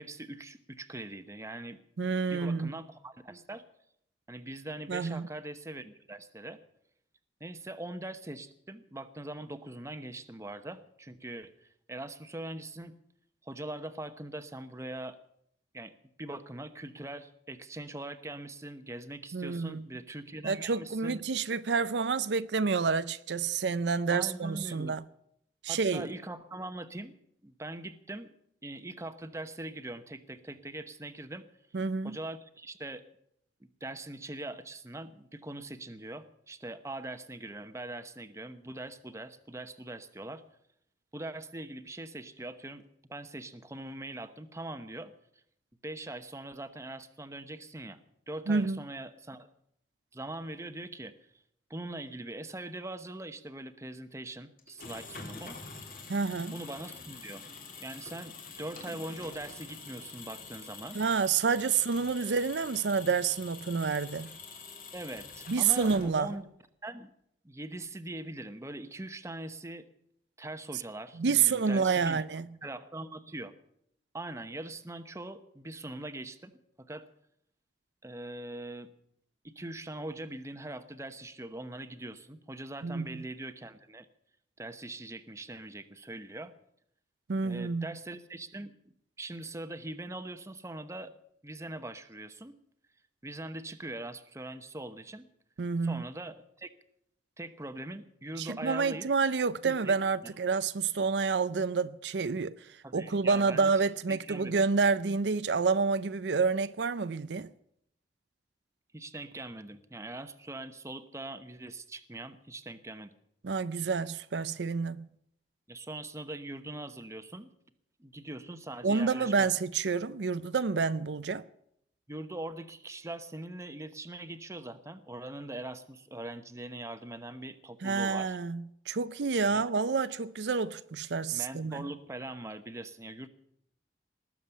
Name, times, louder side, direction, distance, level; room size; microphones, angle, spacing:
voice 1, 0.0-1.8 2.3-3.6 4.3-6.6 7.4-12.9 13.4-15.2 15.7-15.9 16.2-21.2 24.1-25.0 25.7-27.1 27.4-28.3 28.6-31.5 32.0-33.0 33.6-40.4 41.1-42.8 43.1-45.1 45.8-48.0 48.3-49.5 50.1-51.1 51.7-55.6 56.5-57.4 57.8-61.0 64.9-66.5 66.8-67.1 67.4-69.8 70.4-72.2 72.6-73.5 74.1-76.5 76.8-77.1 78.0-78.9 79.4-84.1 84.6-86.5 87.4-88.7 89.2-91.1 91.4-92.5 93.2-95.3 95.8-96.7 97.4-99.1 99.6-100.0 100.2-100.3 102.8-103.7 104.1-104.6 108.9-113.1 115.7-117.5 118.0-119.5 122.1-128.4 129.5-129.6 131.3-133.3, right 1 dB, 15° right, 1.0 m, -42 dB
voice 2, 2.0-2.7 4.9-5.3 19.3-19.8 20.4-25.0 25.6-26.1 31.7-32.2 48.5-48.8 56.1-56.6 60.9-64.3 65.5-66.3 71.2-72.5 82.8-83.2 87.3-87.9 95.6-96.0 98.4-107.5 113.4-115.1 118.8-121.4 127.8-131.8, right 5 dB, 80° right, 0.6 m, -29 dB
sound 1, 54.6-66.4, left 4 dB, 55° left, 3.0 m, -46 dB
19.5 x 7.4 x 9.6 m
head